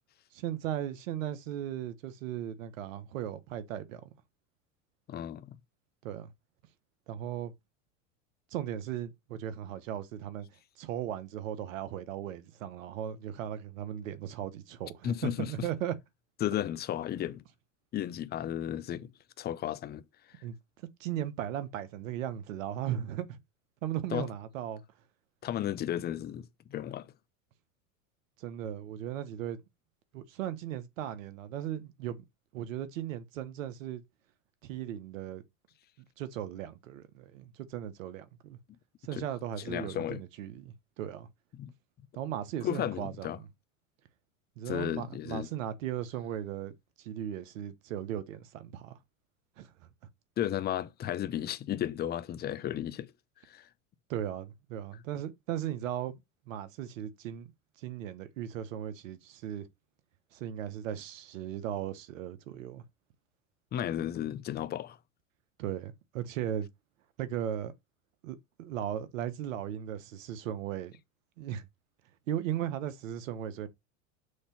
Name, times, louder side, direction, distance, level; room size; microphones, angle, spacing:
voice 1, 0.3-4.1 6.0-6.3 7.1-7.5 8.5-10.5 10.8-15.9 20.4-20.6 21.0-23.4 23.8-24.8 28.4-29.6 30.1-32.2 32.5-34.0 34.6-35.4 36.2-38.6 39.0-41.3 42.1-43.5 44.6-49.0 49.6-49.7 54.1-56.2 56.5-57.5 57.8-59.7 60.3-62.8 65.6-66.7 67.2-67.7 68.2-70.9 71.4-71.7 72.3-73.7, right 10 dB, 80° right, 1.1 m, -37 dB
voice 2, 5.1-5.6 15.0-15.7 16.4-17.4 17.9-19.1 19.4-20.0 24.1-24.3 25.4-27.1 39.1-39.3 39.6-40.2 41.6-41.7 42.6-43.4 44.7-45.5 50.4-53.1 53.4-53.7 63.7-65.0, left 11 dB, 25° left, 0.5 m, -34 dB
6.4 x 2.9 x 5.7 m
hypercardioid pair, 100°, 38 cm